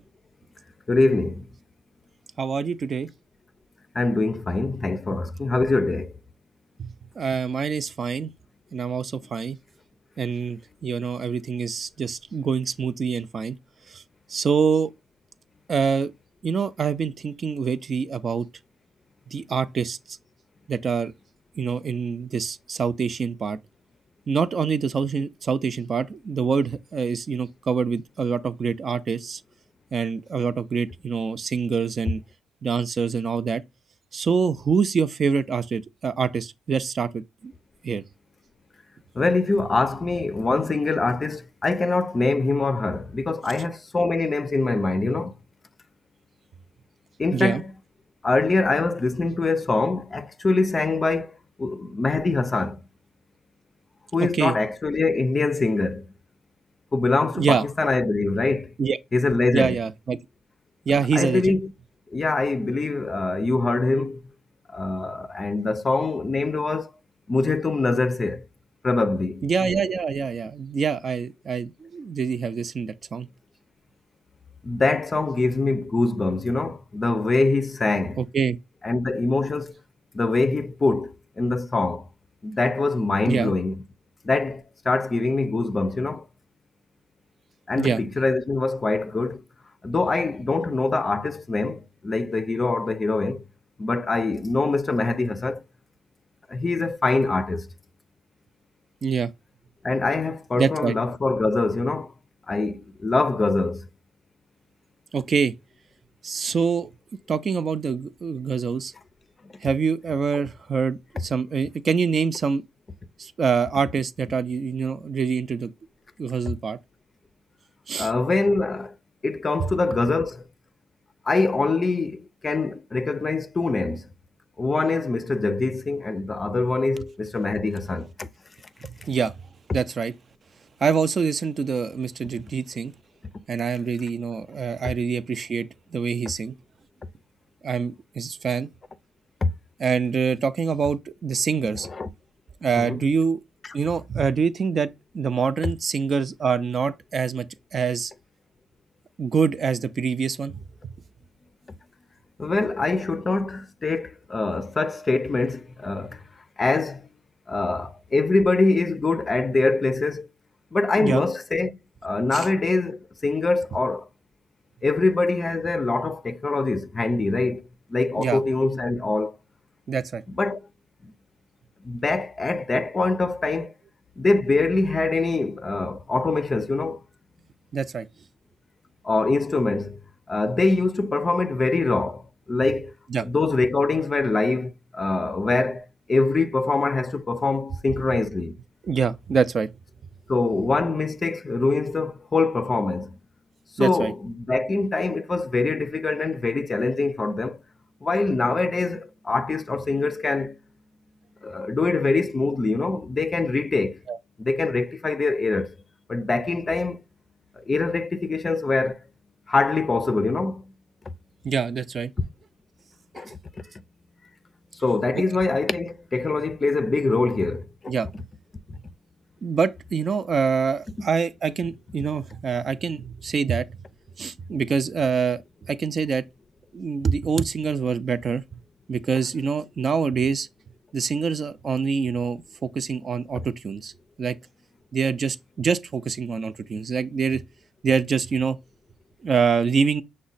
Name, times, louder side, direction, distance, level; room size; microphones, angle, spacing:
voice 1, 0.9-1.5 3.9-6.1 39.1-45.3 47.2-47.6 48.2-52.8 54.1-56.0 56.9-58.7 59.1-59.8 61.1-61.7 62.1-64.2 64.7-66.9 67.3-68.4 68.8-69.4 74.6-78.2 78.8-79.7 80.1-82.1 82.4-83.8 84.2-86.2 87.7-89.4 89.8-93.4 93.8-95.6 96.5-97.7 99.8-102.1 102.5-103.9 109.4-109.5 118.0-118.9 119.2-120.4 121.3-124.1 124.6-128.3 139.4-139.5 141.9-142.1 142.8-143.0 152.4-156.2 156.6-157.0 157.5-160.3 160.7-161.8 162.0-164.1 164.8-169.3 170.4-170.6 171.0-171.1 171.8-173.7 174.2-177.0 179.0-180.0 180.3-182.9 183.2-188.6 190.3-193.2 193.8-197.6 198.0-200.6 201.4-204.0 204.4-205.7 206.1-207.0 207.6-209.0 209.5-210.6 213.2-213.4 214.7-217.9, left 3 dB, 30° left, 0.4 m, -24 dB
voice 2, 2.4-3.1 5.1-5.2 6.8-8.3 8.7-9.6 10.2-13.6 13.9-14.0 14.3-14.9 15.7-16.1 16.4-18.5 19.3-20.2 20.7-21.1 21.6-23.6 24.3-29.4 29.9-32.2 32.6-33.6 34.1-37.5 37.8-38.0 47.3-47.6 54.3-54.6 57.3-57.6 58.8-59.0 59.5-60.2 60.9-61.6 69.4-73.3 78.2-78.6 83.3-83.5 87.8-88.0 99.0-99.3 100.6-101.0 105.1-105.5 106.2-106.9 107.3-108.9 109.6-112.6 113.2-115.7 116.2-116.8 117.9-118.1 128.8-129.3 129.7-130.1 130.8-132.9 133.5-136.5 137.6-138.7 139.8-141.9 142.6-143.4 143.7-148.1 149.2-150.6 161.0-161.2 162.3-162.5 168.2-168.4 169.9-170.2 177.7-178.1 183.1-183.3 188.1-188.2 188.8-189.7 193.8-194.1 204.1-204.2 211.4-212.1 213.1-213.3 215.1-215.2 217.9-218.1 219.4-223.7 224.2-226.2 226.7-228.4 228.9-230.5 230.9-233.9 234.2-234.3 234.9-237.4 237.8-238.6 239.2-240.0, right 6 dB, 45° right, 0.4 m, -25 dB
6.0 x 2.1 x 3.9 m
cardioid pair, 90°, 0 cm